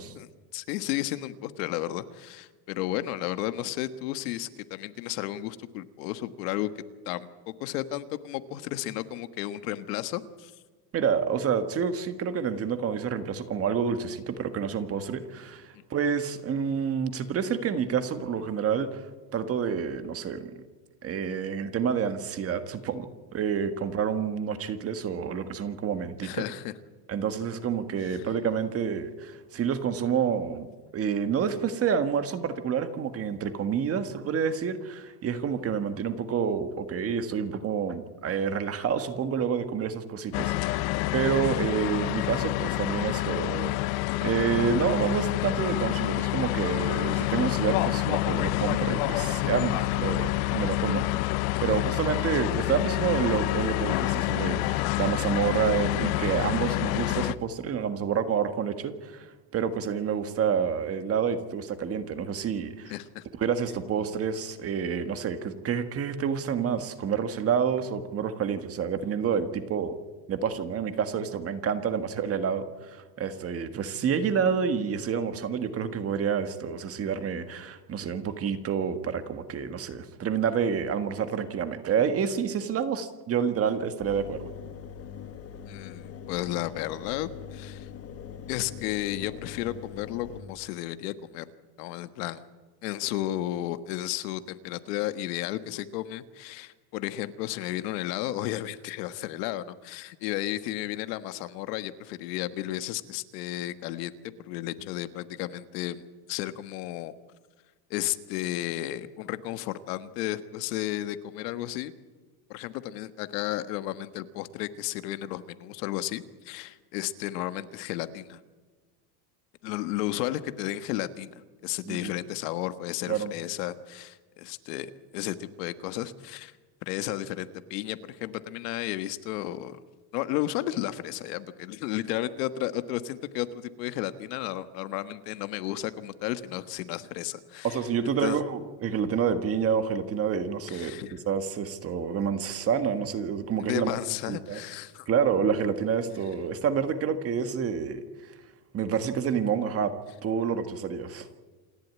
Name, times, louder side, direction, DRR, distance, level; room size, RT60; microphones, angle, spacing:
voice 1, 0.1-6.7 7.0-10.5 15.7-15.8 26.2-26.7 28.0-28.2 62.9-63.2 85.7-87.9 88.5-91.5 91.8-92.4 92.8-106.0 106.3-107.1 107.9-111.9 112.5-118.4 119.6-121.3 121.6-126.5 126.8-129.8 130.1-137.8 138.0-138.4 140.7-141.1 143.6-145.1, left 14 dB, 80° left, 11 dB, 1.5 m, -33 dB
voice 2, 10.9-19.0 19.3-20.5 21.0-23.1 23.3-26.4 27.1-30.7 30.9-43.8 44.2-51.0 51.6-62.9 63.4-69.9 70.3-84.5 121.9-122.1 123.1-123.3 137.6-143.9 144.3-144.6 145.1-148.0 148.7-149.9 150.2-151.3, right 7 dB, 30° right, 9 dB, 1.6 m, -28 dB
sound 1, 40.3-57.3, left 19 dB, 60° left, 0.9 m, -27 dB
Engine, 84.0-90.4, left 8 dB, 30° left, 1.7 m, -42 dB
27.5 x 11.5 x 9.5 m, 1.3 s
cardioid pair, 155°, 47 cm